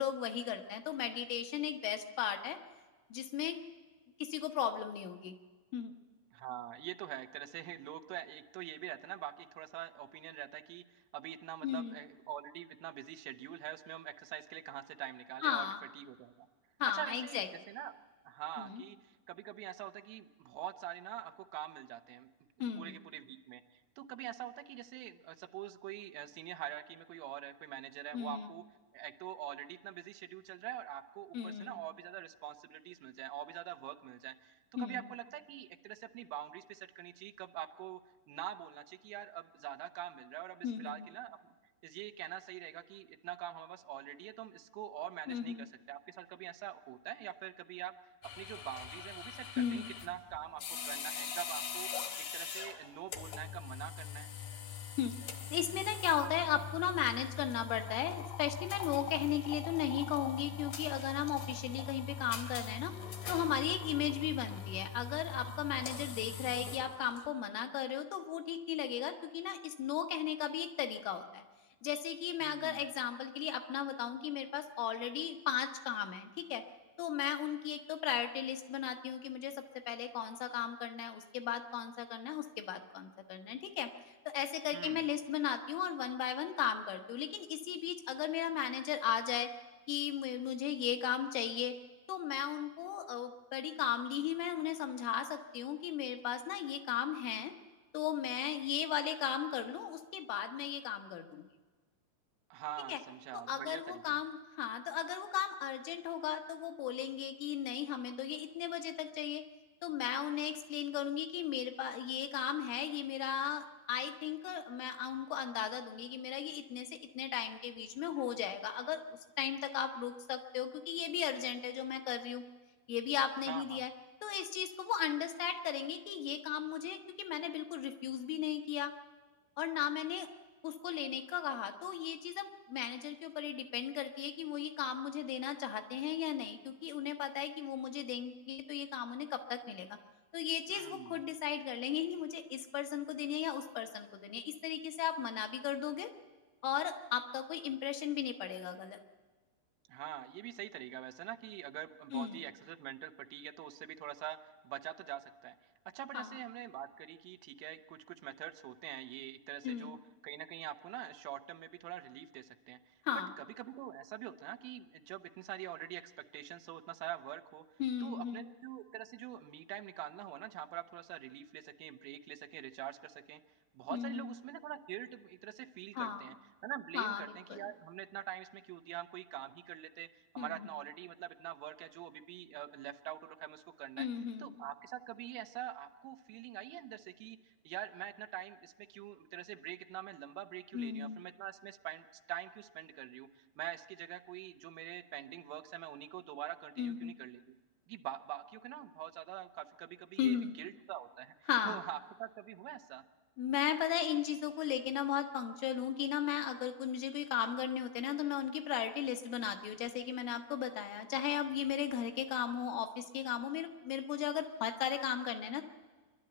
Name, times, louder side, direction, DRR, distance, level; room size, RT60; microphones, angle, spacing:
voice 1, 0.0-2.6 3.1-3.6 4.2-5.3 5.7-6.0 11.6-12.0 15.4-15.8 16.8-17.5 18.6-18.8 22.6-23.0 28.1-28.5 31.3-31.7 34.8-35.0 40.6-41.1 45.3-45.7 49.6-49.9 55.0-55.1 55.5-62.9 63.3-71.4 71.8-76.6 77.0-79.6 79.9-83.9 84.3-89.5 89.9-91.7 92.1-97.5 97.9-101.5 102.9-103.0 103.3-109.4 109.8-119.0 119.4-122.4 122.9-123.9 124.2-128.9 129.6-130.3 130.6-139.9 140.3-146.1 146.6-149.0 152.1-152.4 156.1-156.4 159.6-160.0 163.1-163.3 167.8-168.5 173.9-174.3 176.0-176.3 176.9-177.6 180.4-180.7 184.0-184.5 190.7-191.2 196.8-197.2 200.2-200.6 201.5-201.8 203.4-215.6, left 10 dB, 80° left, 6 dB, 3.5 m, -36 dB
voice 2, 6.3-15.7 16.0-16.5 16.9-17.9 18.2-19.0 19.3-22.3 22.6-28.6 28.9-38.0 38.3-41.5 41.8-47.9 48.4-54.3 65.8-66.0 72.4-72.8 84.7-85.0 102.5-104.0 123.5-123.8 140.7-141.1 149.9-155.6 155.9-160.0 160.2-162.8 163.4-167.6 168.0-173.4 173.8-176.3 176.6-180.1 180.4-184.1 184.4-193.3 193.6-197.4 197.9-203.0, right 13 dB, 85° right, 9 dB, 3.3 m, -45 dB
sound 1, 48.2-67.3, left 8 dB, 65° left, 2.3 m, -43 dB
25.5 x 12.0 x 8.8 m, 1.3 s
omnidirectional pair, 5.7 m